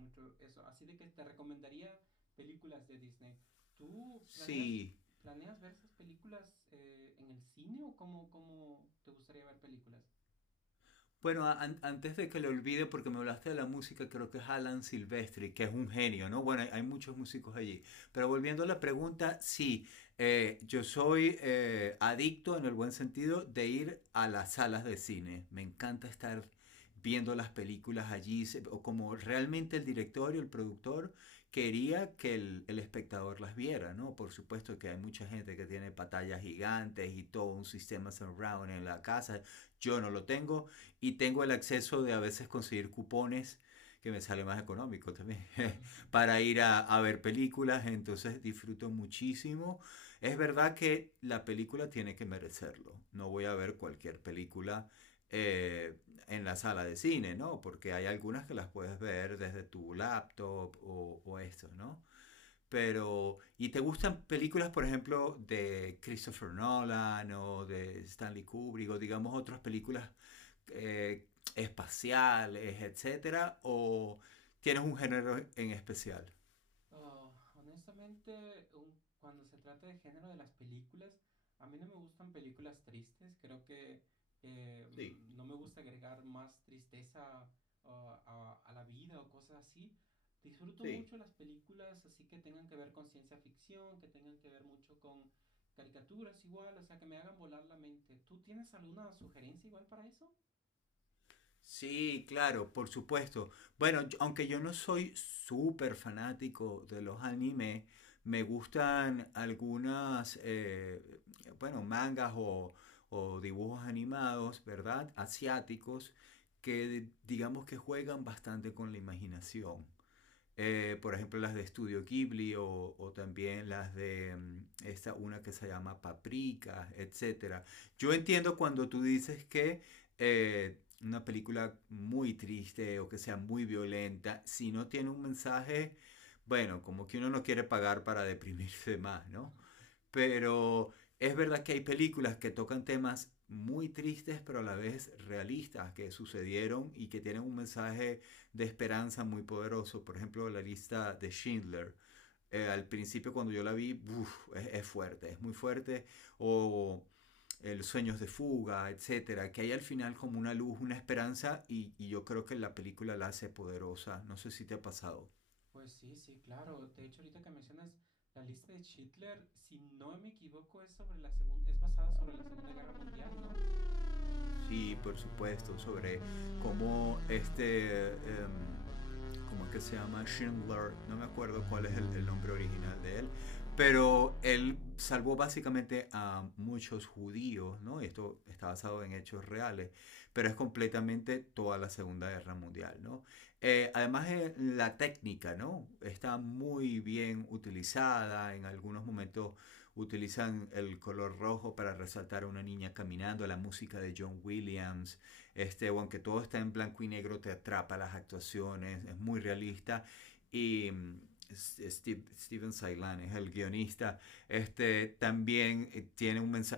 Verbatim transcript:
mucho eso, así de que te recomendaría películas de Disney. ¿Tú planeas, sí. planeas ver esas películas eh, en el cine o cómo, cómo te gustaría ver películas? Bueno, an- antes de que lo olvide, porque me hablaste de la música, creo que es Alan Silvestri, que es un genio, ¿no? Bueno, hay, hay muchos músicos allí. Pero volviendo a la pregunta, sí, eh, yo soy eh, adicto, en el buen sentido, de ir a las salas de cine. Me encanta estar viendo las películas allí, o como realmente el director y el productor quería que el, el espectador las viera, ¿no? Por supuesto que hay mucha gente que tiene pantallas gigantes y todo un sistema surround en la casa. Yo no lo tengo y tengo el acceso de a veces conseguir cupones que me sale más económico también para ir a, a ver películas, entonces disfruto muchísimo. Es verdad que la película tiene que merecerlo, no voy a ver cualquier película Eh, en la sala de cine, ¿no? Porque hay algunas que las puedes ver desde tu laptop o, o esto, ¿no? Pero, ¿y te gustan películas, por ejemplo, de Christopher Nolan o de Stanley Kubrick o digamos otras películas eh, espaciales, etcétera? ¿O tienes un género en especial? Oh, honestamente, un, cuando se trata de género de las películas, a mí no me gustan películas tristes, creo que Eh, sí. No me gusta agregar más tristeza uh, a, a la vida o cosas así. Disfruto sí. mucho las películas así que tengan que ver con ciencia ficción, que tengan que ver mucho con caricaturas igual, o sea, que me hagan volar la mente. ¿Tú tienes alguna sugerencia igual para eso? Sí, claro, por supuesto. Bueno, yo- aunque yo no soy súper fanático de los anime, me gustan algunas, eh, bueno, mangas o, o dibujos animados, ¿verdad? Asiáticos, que digamos que juegan bastante con la imaginación. Eh, por ejemplo, las de Estudio Ghibli o, o también las de mm, esta una que se llama Paprika, etcétera. Yo entiendo cuando tú dices que eh, una película muy triste o que sea muy violenta, si no tiene un mensaje, bueno, como que uno no quiere pagar para deprimirse más, ¿no? Pero es verdad que hay películas que tocan temas muy tristes, pero a la vez realistas, que sucedieron y que tienen un mensaje de esperanza muy poderoso. Por ejemplo, la lista de Schindler. Eh, al principio cuando yo la vi, uf, es, es fuerte, es muy fuerte. O eh, Los sueños de fuga, etcétera. Que hay al final como una luz, una esperanza y, y yo creo que la película la hace poderosa. No sé si te ha pasado. Pues sí, sí, claro. De hecho, ahorita que mencionas la lista de Schindler, si no me equivoco, es sobre la segunda, es basada sobre la Segunda Guerra Mundial, ¿no? Sí, por supuesto, sobre cómo este, em, ¿cómo es que se llama? Schindler, no me acuerdo cuál es el, el nombre original de él, pero él salvó básicamente a muchos judíos, ¿no? Esto está basado en hechos reales, pero es completamente toda la Segunda Guerra Mundial, ¿no? Eh, además, eh, la técnica, ¿no? Está muy bien utilizada. En algunos momentos utilizan el color rojo para resaltar a una niña caminando, la música de John Williams, este, o aunque todo está en blanco y negro, te atrapa las actuaciones, es muy realista. Y mm, S- Steve- Steven Sailan es el guionista, este, también eh, tiene un mensaje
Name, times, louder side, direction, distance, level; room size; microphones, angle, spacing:
voice 1, 0.0-2.0 2.4-3.4 3.8-4.8 5.2-10.0 45.7-46.1 76.9-81.2 81.6-84.0 84.4-87.5 87.8-90.0 90.4-95.3 95.8-100.3 139.4-139.6 165.7-173.6, right 1 dB, 30° right, 1.0 m, -56 dB
voice 2, 4.4-4.9 11.2-26.4 26.7-71.2 71.6-74.4 74.6-76.3 85.0-85.1 90.8-91.0 101.7-116.4 116.6-119.8 120.6-130.8 131.0-139.9 140.1-152.3 152.5-157.0 157.6-165.3 174.6-178.8 179.5-216.7, left 6 dB, 85° left, 0.4 m, -38 dB
sound 1, 171.0-185.5, left 1 dB, 20° left, 0.5 m, -40 dB
5.0 x 2.2 x 3.2 m
head